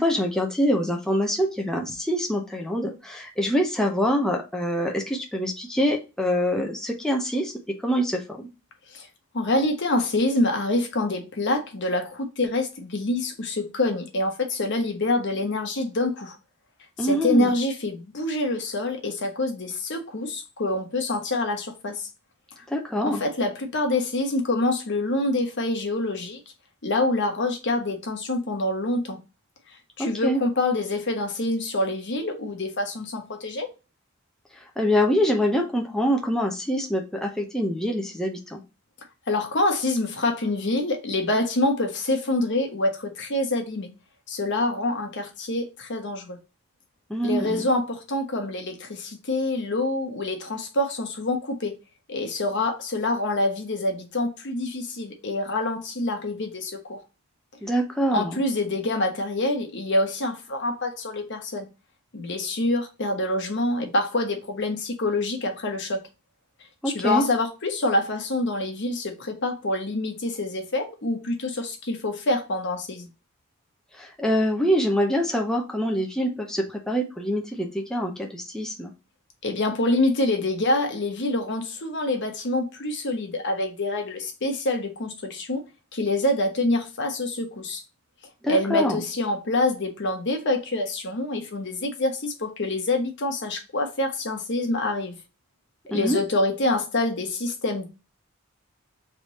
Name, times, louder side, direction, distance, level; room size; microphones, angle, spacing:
voice 1, 0.0-7.5 7.8-8.2 17.0-17.5 22.7-23.2 30.0-30.4 34.8-38.6 47.1-47.7 57.6-58.4 66.8-67.2 74.0-78.9 88.4-89.0 95.9-96.2, equal, 5° left, 0.6 m, -25 dB
voice 2, 9.3-16.4 17.0-22.1 23.0-26.4 26.8-29.2 30.0-33.7 39.3-43.9 44.3-46.4 47.2-51.7 52.1-57.0 58.1-61.7 62.1-66.0 66.8-73.1 79.4-85.6 85.9-87.8 88.5-95.1 95.9-97.9, left 2 dB, 60° left, 1.0 m, -26 dB
3.3 x 3.2 x 4.1 m
head